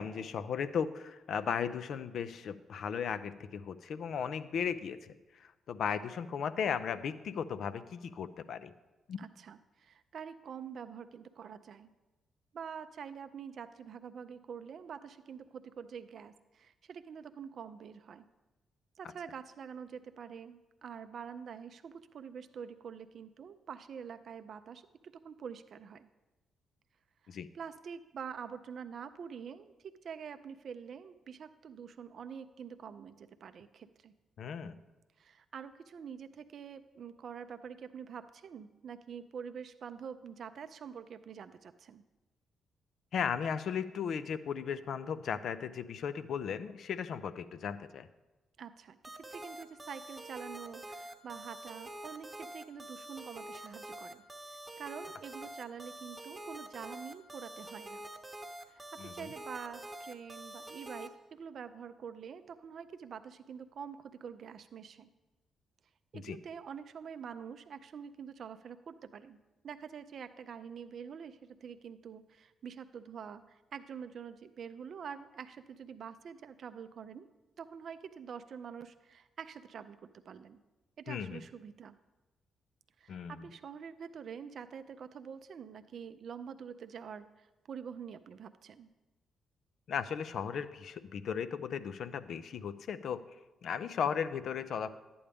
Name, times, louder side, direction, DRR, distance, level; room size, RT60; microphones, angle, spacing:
voice 1, 0.0-8.7 9.1-9.2 27.3-27.5 34.4-34.7 43.1-48.1 59.0-59.3 66.1-66.4 81.1-81.4 83.1-83.5 89.9-93.2 93.6-94.9, left 7 dB, 70° left, 13 dB, 0.4 m, -36 dB
voice 2, 9.2-11.9 12.5-18.2 19.0-26.1 27.2-34.1 35.2-42.0 48.6-54.2 54.5-58.1 58.7-58.8 59.1-65.1 66.1-69.4 69.6-77.3 77.6-80.6 81.0-81.9 83.0-88.9, right 7 dB, 65° right, 10 dB, 0.4 m, -46 dB
sound 1, 49.0-61.1, right 1 dB, 15° right, 0.9 m, -46 dB
11.0 x 8.5 x 3.4 m, 1.1 s
supercardioid pair, 60°, 0 cm